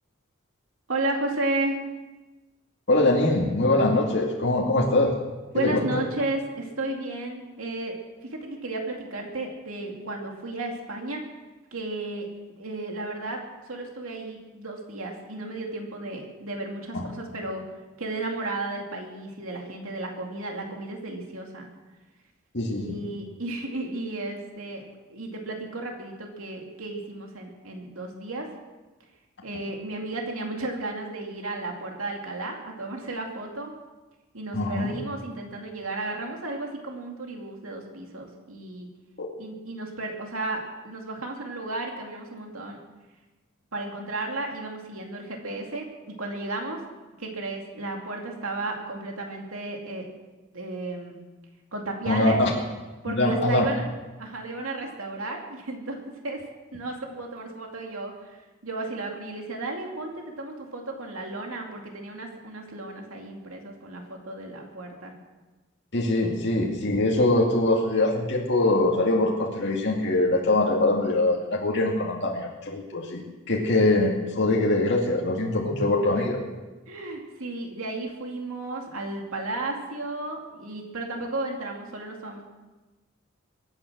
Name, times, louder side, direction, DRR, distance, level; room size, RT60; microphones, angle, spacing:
voice 1, 0.9-1.8 5.5-8.0 8.2-11.2 11.7-13.4 13.7-17.6 18.0-21.7 22.7-28.5 29.4-33.7 34.3-38.9 39.4-42.8 43.7-46.8 47.2-50.0 50.5-51.2 51.7-52.4 53.0-53.8 54.2-56.0 56.2-56.4 56.7-65.1 66.2-66.4 76.9-82.4, right 2 dB, 75° right, 1 dB, 2.5 m, -33 dB
voice 2, 2.9-5.1 5.6-6.0 16.9-17.1 22.5-23.0 34.5-34.9 39.2-39.3 52.1-52.5 53.1-53.6 65.9-76.4, left 2 dB, 55° left, -2 dB, 2.4 m, -23 dB
23.0 x 9.7 x 6.2 m, 1.2 s
head